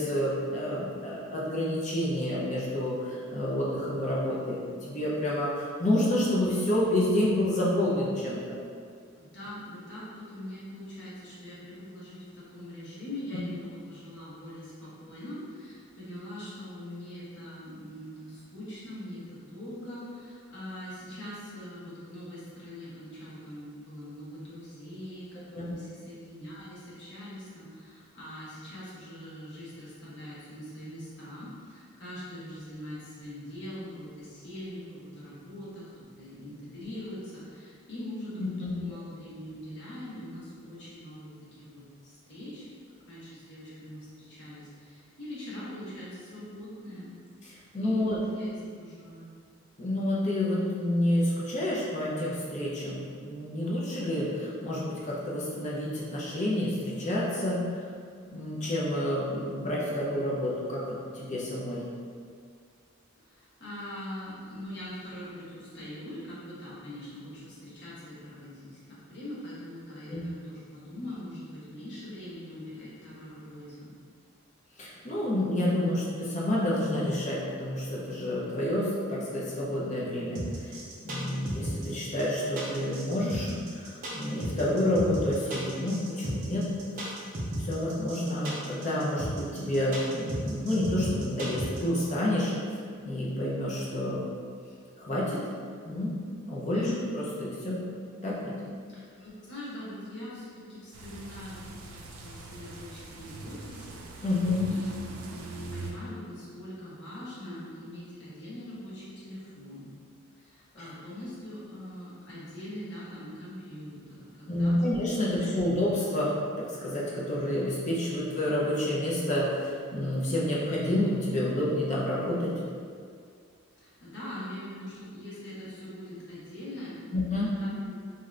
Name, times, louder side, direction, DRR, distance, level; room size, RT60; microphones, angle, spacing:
voice 1, 0.0-8.6 25.5-25.7 38.4-38.7 47.7-48.2 49.8-57.6 58.3-61.8 70.1-70.2 74.8-80.7 81.0-86.7 87.0-87.1 87.6-92.5 93.0-94.2 95.0-95.4 95.8-96.1 96.5-96.9 97.1-97.8 98.2-98.5 104.2-104.7 114.5-122.5 127.1-127.5, left 1 dB, 35° left, -6 dB, 0.6 m, -29 dB
voice 2, 9.2-35.8 36.2-42.7 43.0-47.1 47.8-49.3 63.3-73.9 96.7-97.0 98.9-104.3 104.7-104.9 105.2-109.9 110.3-114.9 115.2-115.5 123.7-127.1 127.3-128.0, left 1 dB, 55° left, -9 dB, 1.0 m, -42 dB
sound 1, 80.3-92.0, right 1 dB, 40° right, 0.5 m, -35 dB
sound 2, 100.9-105.9, right 3 dB, 90° right, 0.4 m, -43 dB
2.7 x 2.4 x 3.2 m, 2.1 s
head